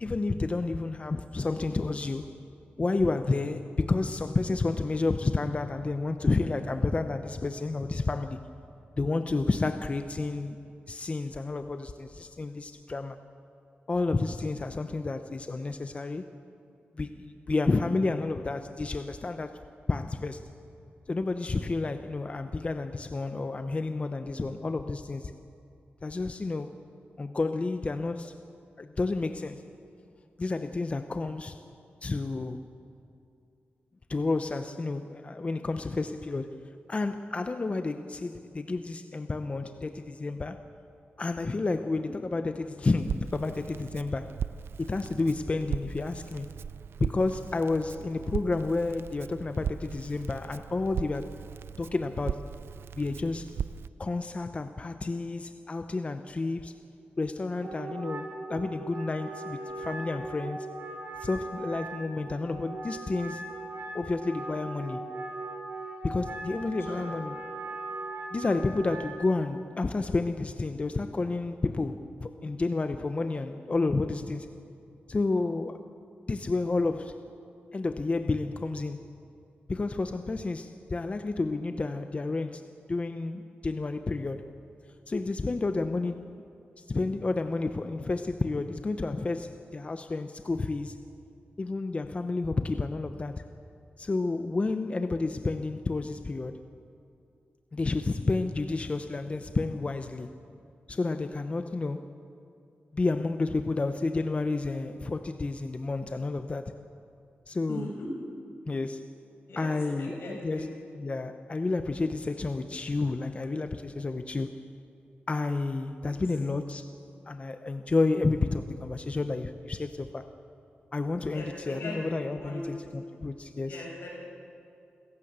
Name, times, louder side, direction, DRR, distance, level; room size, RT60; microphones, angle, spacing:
voice 1, 0.0-2.3 2.8-8.4 9.0-10.6 10.9-13.2 13.9-16.3 16.9-19.6 19.9-20.4 21.1-25.3 26.0-26.7 27.2-28.3 28.8-29.6 30.4-31.6 32.0-32.6 34.1-36.6 36.9-40.6 41.2-44.4 44.8-46.5 47.0-51.4 51.8-52.5 52.9-53.5 54.0-56.7 57.2-60.7 61.2-63.4 63.9-65.0 66.0-67.4 68.3-74.5 75.1-75.9 76.3-77.3 77.7-79.0 79.7-84.4 85.1-86.3 86.9-91.0 91.6-93.5 94.0-96.5 97.7-100.3 100.9-102.1 102.9-106.8 107.5-107.9 108.7-109.1 109.6-110.7 111.0-114.6 115.3-116.9 117.3-120.3 120.9-123.8, left 3 dB, 30° left, 9 dB, 0.8 m, -30 dB
Crackle, 43.0-53.9, right 7 dB, 85° right, 0.5 m, -38 dB
Wind instrument woodwind instrument, 57.5-69.2, right 2 dB, 55° right, 5.4 m, -39 dB
voice 2, 107.7-108.1 109.5-109.7 110.0-110.7 116.0-116.2 121.3-122.6 123.7-124.1, left 1 dB, 85° left, -2 dB, 6.6 m, -40 dB
26.0 x 14.5 x 8.1 m, 2.5 s
wide cardioid pair, 100°, 4 cm